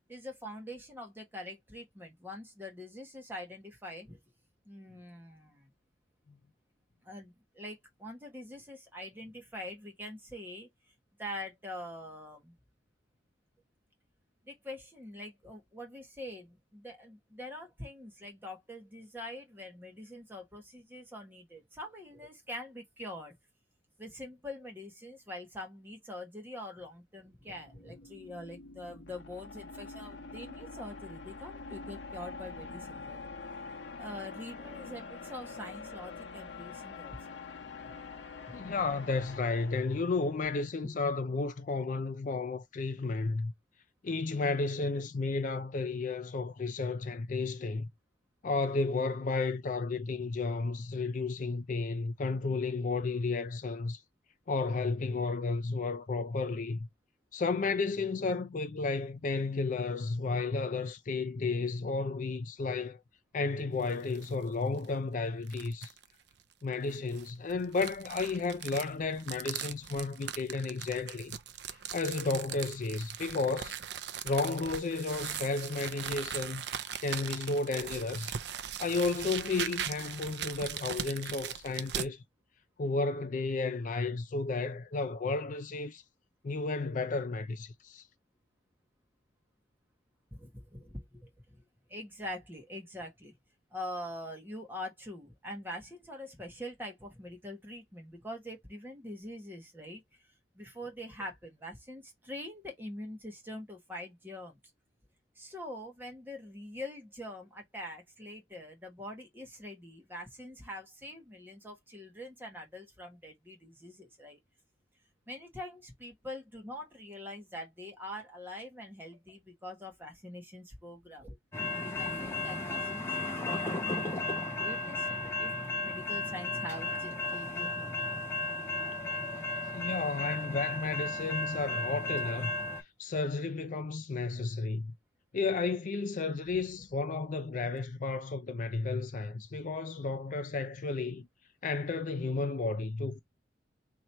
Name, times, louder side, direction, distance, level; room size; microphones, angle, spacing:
voice 1, 0.1-4.2 4.7-5.7 7.0-10.7 11.2-12.5 14.4-23.4 24.0-33.3 34.0-37.2 38.5-38.6 40.8-40.9 90.3-91.6 91.9-93.3 93.7-100.0 100.5-104.6 105.4-114.4 115.3-121.4 121.9-125.5 125.8-128.1, left 1 dB, 10° right, 1.3 m, -44 dB
sound 1, 27.5-40.6, left 4 dB, 80° left, 0.9 m, -45 dB
voice 2, 38.5-43.5 44.0-47.9 48.4-54.0 54.5-56.9 57.3-63.0 63.3-65.9 66.6-71.4 71.9-73.8 74.2-76.6 77.0-78.3 78.8-82.2 82.8-86.0 86.4-88.0 128.6-128.7 129.7-132.5 133.0-134.9 135.3-141.3 141.6-143.2, left 3 dB, 45° left, 0.4 m, -32 dB
sound 2, 63.8-64.3 64.8-64.9 65.5-66.0 66.9-82.1, right 9 dB, 65° right, 0.4 m, -40 dB
sound 3, 121.5-132.8, left 2 dB, 15° left, 0.8 m, -34 dB
3.0 x 2.9 x 4.3 m
head